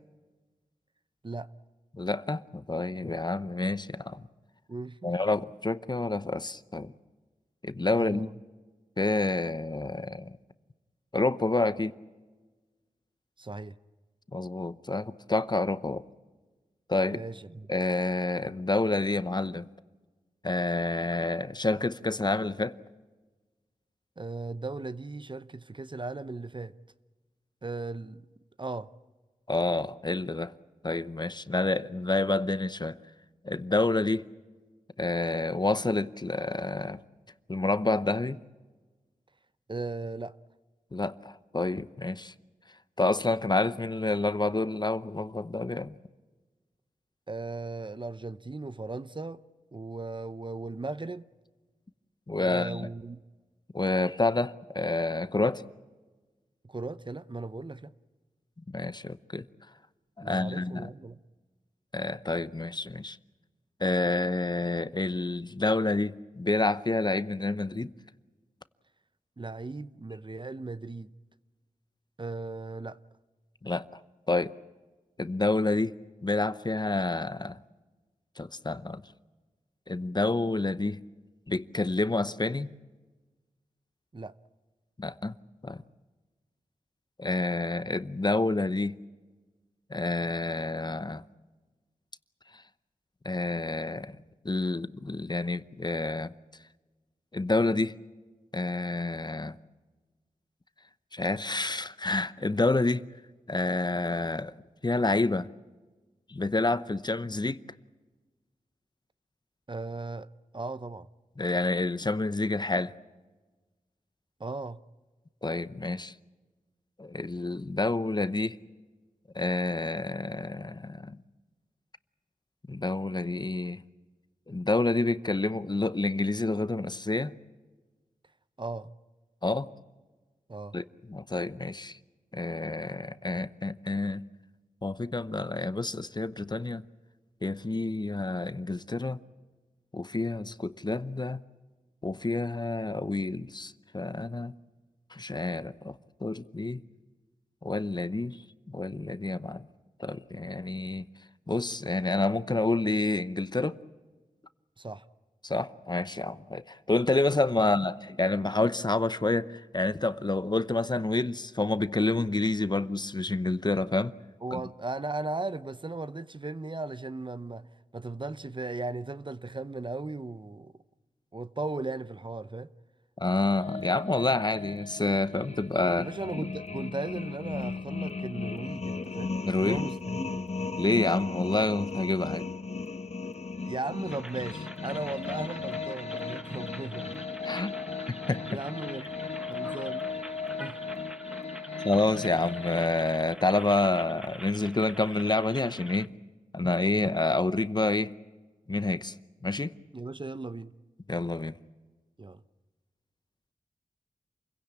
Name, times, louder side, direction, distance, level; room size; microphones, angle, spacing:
voice 1, 1.9-4.2 5.0-6.9 7.6-8.3 9.0-10.4 11.1-12.0 14.3-16.0 16.9-17.2 17.7-19.7 20.4-22.7 29.5-30.5 30.8-33.0 33.4-34.3 35.0-37.0 37.5-38.4 40.9-42.3 43.0-46.0 52.3-52.9 53.7-55.6 58.7-59.4 60.2-60.9 61.9-63.2 63.8-67.9 73.6-73.9 74.3-74.5 75.2-75.9 76.2-77.6 78.4-79.0 79.9-81.0 81.5-82.7 85.0-85.3 85.6-85.8 87.2-89.0 89.9-91.2 93.2-94.2 94.4-96.3 97.3-98.0 98.5-99.6 101.1-103.0 103.5-104.5 104.8-105.5 106.3-107.6 111.4-112.9 115.4-116.1 117.0-118.6 119.3-121.2 122.7-123.8 124.5-127.3 129.4-129.7 130.7-132.0 132.3-134.2 134.8-136.8 137.4-139.2 139.9-141.4 142.0-144.5 145.1-146.0 146.2-146.8 147.6-148.4 148.7-149.7 150.0-151.1 151.5-153.8 155.4-164.1 164.5-164.6 173.2-176.1 179.4-179.8 180.8-182.5 187.4-187.8 188.3-188.6 191.8-196.1 196.5-198.1 198.7-199.1 199.4-199.7 201.1-201.5, left 2 dB, 30° left, 0.8 m, -28 dB
voice 2, 4.7-5.1 8.0-8.3 13.4-13.8 17.1-17.7 24.2-26.7 27.6-28.3 28.6-28.9 39.7-40.4 47.3-49.4 49.7-51.3 52.4-53.2 56.6-57.9 60.2-61.2 69.4-71.1 72.2-73.0 84.1-84.3 109.7-111.1 114.4-114.8 128.6-128.9 130.5-130.8 154.8-155.0 157.6-157.7 164.4-167.7 167.9-170.7 171.3-172.7 176.0-180.4 183.6-187.3 188.5-189.1 189.5-190.1 190.6-190.8 191.6-191.8 199.9-200.7 202.2-202.4, right 3 dB, 35° right, 0.8 m, -37 dB
sound 1, 173.5-193.0, left 4 dB, 50° left, 1.0 m, -36 dB
sound 2, 184.1-196.1, equal, 5° right, 1.0 m, -46 dB
28.0 x 16.5 x 8.7 m
cardioid pair, 50°, 14 cm